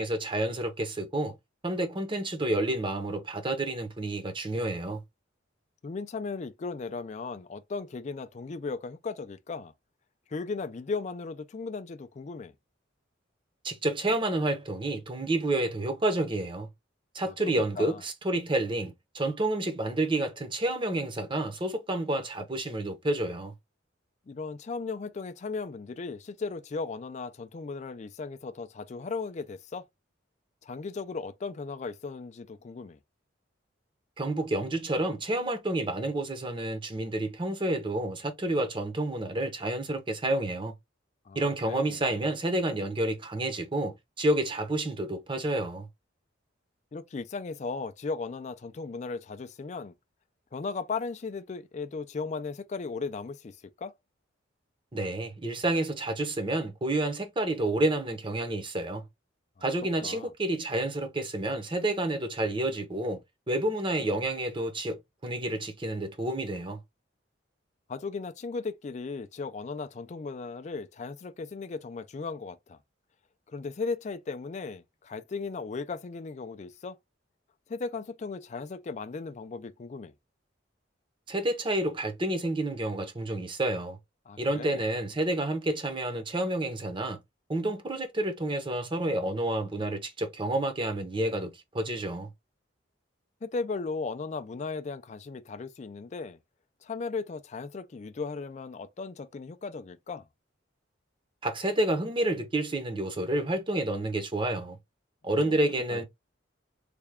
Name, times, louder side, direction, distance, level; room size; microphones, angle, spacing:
voice 1, 0.0-1.4 1.6-5.0 13.6-16.7 17.1-23.5 34.2-40.7 41.3-45.9 54.9-59.0 59.6-63.2 63.5-66.8 81.3-84.0 84.4-87.2 87.5-92.3 101.4-104.8 105.2-106.0, right 1 dB, 25° right, 0.7 m, -29 dB
voice 2, 5.8-9.7 10.3-12.5 17.3-17.4 17.8-18.0 24.3-29.9 30.6-33.0 41.3-42.0 46.9-49.9 50.5-53.9 60.0-60.3 67.9-72.8 73.5-77.0 77.7-80.1 84.3-84.8 93.4-96.4 96.8-100.3 105.3-105.6 105.9-106.0, left 4 dB, 35° left, 0.3 m, -36 dB
3.3 x 2.2 x 3.5 m
head